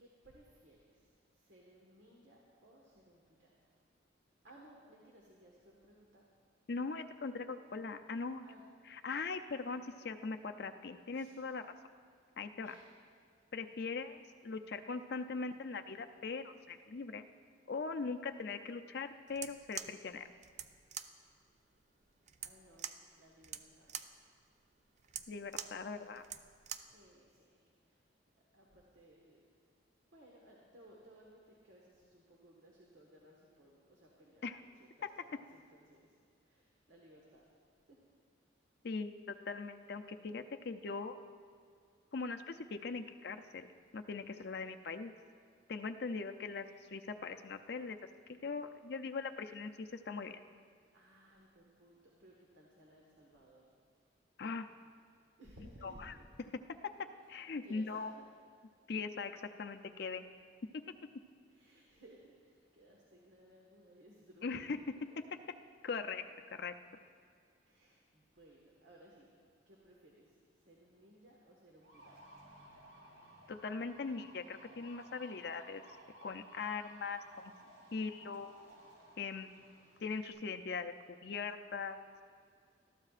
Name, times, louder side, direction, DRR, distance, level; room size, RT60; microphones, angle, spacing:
voice 1, 0.0-3.7 4.4-6.3 8.4-8.7 11.1-11.4 12.6-12.9 22.4-22.9 23.1-23.9 26.8-28.0 28.5-29.4 30.1-36.2 36.4-37.5 37.8-38.0 46.7-46.8 50.9-53.7 55.4-56.2 57.2-57.3 57.6-58.3 61.5-64.7 65.1-65.3 67.6-69.3 69.7-72.4, right 1 dB, 75° right, -2 dB, 1.5 m, -61 dB
voice 2, 6.7-8.4 8.9-11.7 12.4-12.7 13.5-17.3 17.7-20.3 25.3-26.2 34.4-34.6 38.8-41.2 42.1-43.7 43.9-45.1 45.7-48.0 48.3-50.4 54.4-54.7 55.8-56.1 57.3-58.1 58.9-60.2 60.7-60.8 64.4-64.8 65.8-66.2 66.5-66.7 73.5-75.8 76.2-77.5 77.9-78.5 79.2-79.5 80.0-82.1, left 4 dB, 55° left, 7 dB, 0.5 m, -41 dB
sound 1, 19.3-27.0, right 8 dB, 40° right, 0.4 m, -47 dB
Ambulance siren, 71.8-80.3, right 1 dB, 90° right, 3.1 m, -58 dB
20.0 x 13.5 x 2.5 m, 2.1 s
head